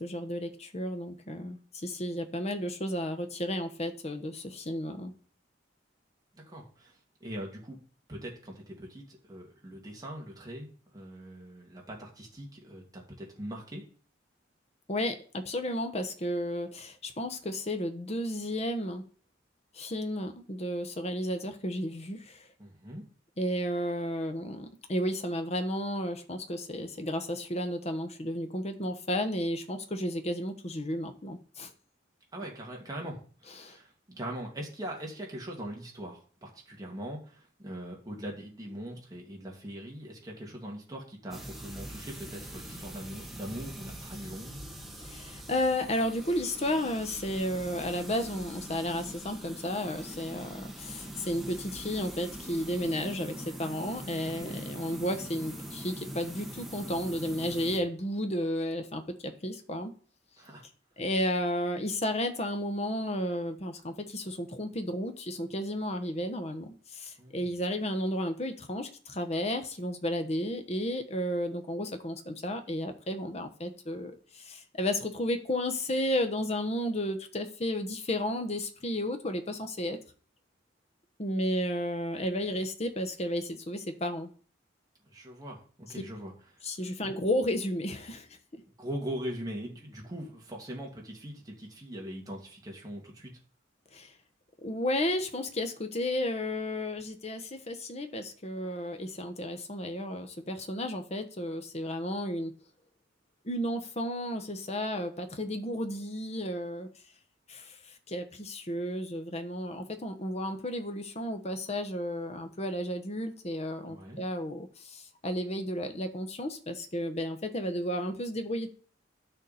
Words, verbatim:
ce genre de lecture donc heu, si, si, il y a pas mal de choses à retirer en fait, heu, de ce film, heu D'accord et heu, du coup, peut-être quand tu étais petite, heu, le dessin, le trait, heu, la patte artistique, heu, t'a peut-être marquée? Ouais, absolument parce que je pense que c'est le deuxième film de ce réalisateur que j'ai vu Mmh mh. et hem et oui, ça m'a vraiment, heu, je pense que c'est c'est grâce à celui-là notamment que je suis devenue complètement fan et je pense que je les ai quasiment tous vus maintenant. Ah ouais, carré carrément, carrément. Est-ce qu'il y a est-ce qu'il y a quelque chose dans l'histoire particulièrement, heu, au-delà des des monstres et et de la féerie, est-ce qu'il y a quelque chose dans l'histoire qui t'a profondément touché? Peut-être l'histoire d'amo d'amour ou la trahison? Heu, alors du coup l'histoire, heu, c'est, heu, à la base on ça a l'air assez simple comme ça, heu, c'est, heu, c'est une petite fille en fait qui déménage avec ses parents et on voit que c'est une petite fille qui est pas du tout contente de déménager. Elle boude, heu, elle fait un peu de caprice quoi et heu, ils s'arrêtent à un moment, heu, parce qu'en fait ils se sont trompés de route, ils sont quasiment arrivés normalement et Mmh. ils arrivent à un endroit un peu étrange qu'ils traversent, ils vont se balader et heu, donc en gros ça commence comme ça et après bon, bah, en fait, heu, elle va se retrouver coincée, heu, dans un monde, heu, tout à fait, heu, différent d'esprit et autres où elle est pas censée être mais heu, elle va y rester parce qu'elle va essayer de sauver ses parents. Je vois, OK, Si je vois si je fais un et gros résumé. Gros, gros résumé et du du coup, forcément petite fille, tu étais petite fille, il y avait identification tout de suite? Ouais, je pense qu'il y a ce côté, heu, j'étais assez fascinée parce que, heu et c'est intéressant d'ailleurs, heu, ce personnage en fait, heu, c'est vraiment une une enfant, c'est ça, heu, pas très dégourdie, heu, capricieuse, vraiment en fait on on voit un peu l'évolution au passage, heu, un peu à l'âge adulte et heu, en tout Ouais. cas au à l'éveil de la la conscience parce que, beh, en fait elle va devoir un peu se débrouiller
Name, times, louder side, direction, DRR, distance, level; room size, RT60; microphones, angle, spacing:
voice 1, 0.0-5.1 14.9-19.0 19.7-22.4 23.4-31.7 33.6-33.8 45.0-59.9 61.0-80.0 81.2-84.3 86.6-88.3 93.9-94.1 94.6-102.5 103.4-106.9 107.5-107.7 108.1-118.7, left 1 dB, 35° left, 7 dB, 1.1 m, -33 dB
voice 2, 6.3-7.8 8.1-13.8 22.6-23.0 32.3-44.6 54.2-54.6 60.4-60.6 67.2-67.5 85.0-86.3 88.8-93.3 113.8-114.2, right 1 dB, 20° right, -2 dB, 2.2 m, -41 dB
sound 1, 41.3-57.8, right 1 dB, ahead, 1.3 m, -43 dB
11.0 x 6.7 x 4.2 m, 0.43 s
head